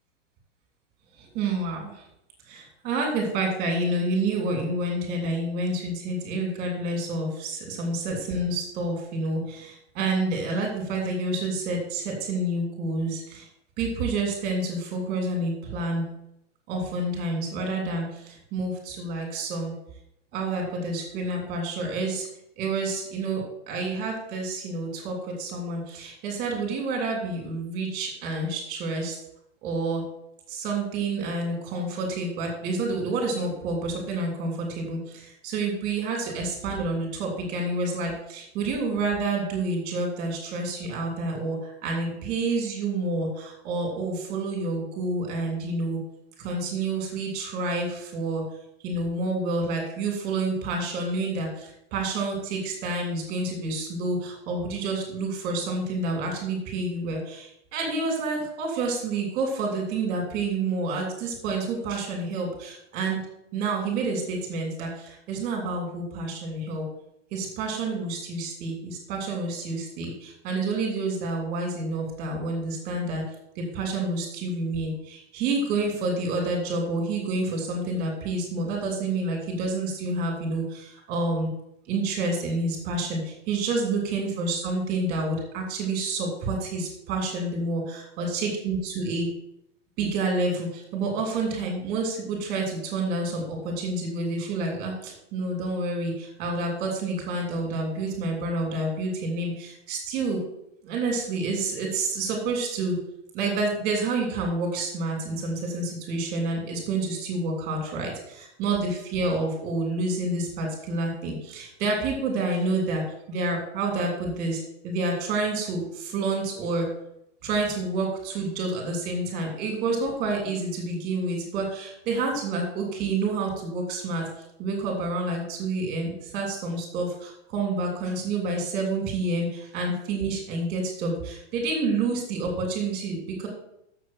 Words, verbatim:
Hmm, wow. I like the fact that you know you knew what you wanted and you went with it, regardless of s- some certain stuff, you know. And I like the fact that you also set certain new goals. People just tend to focus on a plan oftentimes rather than move to like some, how would I put this, greener pasture. Is it was, you know, I had this, you know, talk with someone. They said, would you rather be rich and stressed, or something and comfortable? But it's not the, the word is not poor, but something uncomfortable. So we, we had to expand it on the topic, and it was like, would you rather do a job that stress you out there, or and it pays you more, or or follow your goal and you know continuously try for you know more wealth, like you following passion, knowing that passion takes time, is going to be slow, or would you just look for something that will actually pay you well? And he was like, obviously, go for the thing that pay you more. At this point, who passion help? And now he made a statement that it's not about who passion help. His passion will still stay. His passion will still stay. And it's only those that are wise enough that will understand that the passion will still remain. He going for the other job, or he going for something that pays more, that doesn't mean like he doesn't still have, you know, um interest in his passion. He's just looking for something that would actually support his passion the more, or take him to a bigger level. But oftentimes, most people try to turn down some opportunity because they feel like, ah, no, don't worry, I would have gotten a client, I would have built my brand, I would have built a name. Still, honestly, it's it's supposed to, like that. There's how you can work smart in some certain situation, and it's going to still work out right. Not the fear of oh losing this particular thing. There are people that I know that they are, how do I put this? They are trying to flaunt or trying to work two jobs at the same time. It was not quite easy to begin with, but they had to like, okay, know how to work smart, wake up around like two a m, start some stuff, come back, continue by seven p m and finish and get job. They didn't lose the opportunity because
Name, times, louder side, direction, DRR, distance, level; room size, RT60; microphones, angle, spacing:
voice 1, 1.2-1.9 2.5-13.5 13.8-16.1 16.7-19.7 20.3-22.3 22.6-29.2 29.6-30.0 30.5-46.0 46.4-48.4 48.8-63.2 63.5-66.8 67.3-73.2 73.6-81.5 81.9-89.3 90.0-100.4 100.8-102.9 103.3-113.0 113.3-116.9 117.4-124.3 124.6-133.5, right 2 dB, 25° right, 1 dB, 3.1 m, -29 dB
7.2 x 6.2 x 7.4 m, 0.79 s
supercardioid pair, 165°, 35 cm